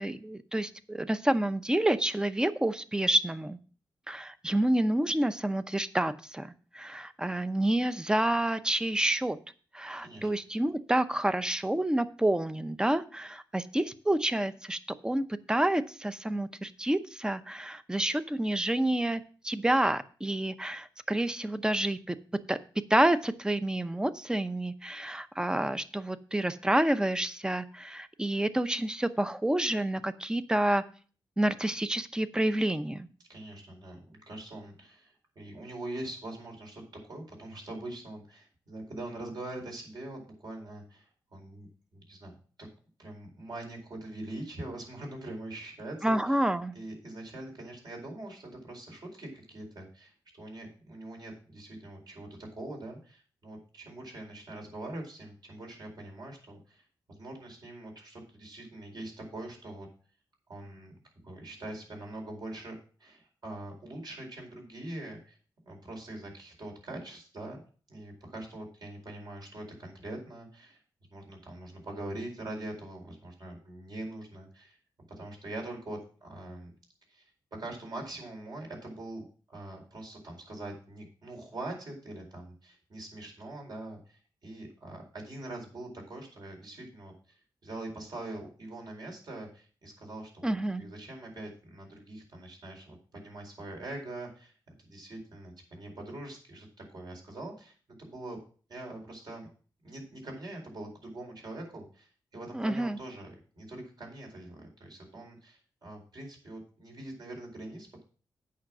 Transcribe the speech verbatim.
Э, то есть, э, на самом деле человеку успешному, ему не нужно самоутверждаться, а, не за чей счет. То Конечно. есть ему так хорошо, он наполнен, да. А здесь получается, что он пытается самоутвердиться за счет унижения тебя и, скорее всего, даже и пы- пыта- питается твоими эмоциями, а, что вот ты расстраиваешься. И это очень все похоже на какие-то нарциссические проявления. Конечно, да. Мне кажется, он и у него есть, возможно, что-то такое, потому что обычно он, не знаю, когда он разговаривает о себе, вот буквально он, не знаю, так прям мания какого-то величия, возможно, прям ощущается. Ага. И изначально, конечно, я думал, что это просто шутки какие-то, что у, не, у него нет действительно вот чего-то такого, да. Но вот чем больше я начинаю разговаривать с ним, тем больше я понимаю, что, возможно, с ним вот что-то действительно есть такое, что вот он как бы считает себя намного больше а, лучше, чем другие, э, просто из-за каких-то вот качеств, да. И пока что вот я не понимаю, что это конкретно. Возможно, там нужно поговорить ради этого, возможно, не нужно. Потому что я только вот ам, пока что максимум мой это был а, просто там сказать, не, ну хватит или там не смешно, да. И а, один раз был такой, что я действительно вот взял и поставил его на место и сказал, что вот Мгм. ты зачем опять на других там начинаешь вот поднимать свое эго, это действительно типа не по-дружески, что-то такое я сказал. Но это было, я просто, не, не ко мне, это было к другому человеку, и в этом плане он Мгм. тоже не только ко мне это делает, то есть это он а, в принципе, вот не видит, наверное, границ,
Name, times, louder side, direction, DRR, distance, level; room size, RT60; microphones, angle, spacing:
voice 1, 0.0-3.6 4.1-9.4 9.7-22.2 22.5-30.8 31.4-33.1 46.0-46.7 90.4-90.8 102.5-103.0, right 1 dB, 10° right, 12 dB, 0.7 m, -29 dB
voice 2, 33.3-36.8 37.1-42.3 42.6-42.7 43.0-46.5 46.7-59.9 60.5-60.9 61.2-62.7 63.0-65.4 65.7-67.6 67.9-70.8 71.1-74.8 75.2-76.7 77.1-94.5 94.8-98.4 98.7-99.5 99.8-108.0, right 1 dB, 55° right, 1 dB, 4.3 m, -43 dB
8.6 x 5.7 x 6.1 m, 0.40 s
cardioid pair, 95°, 8 cm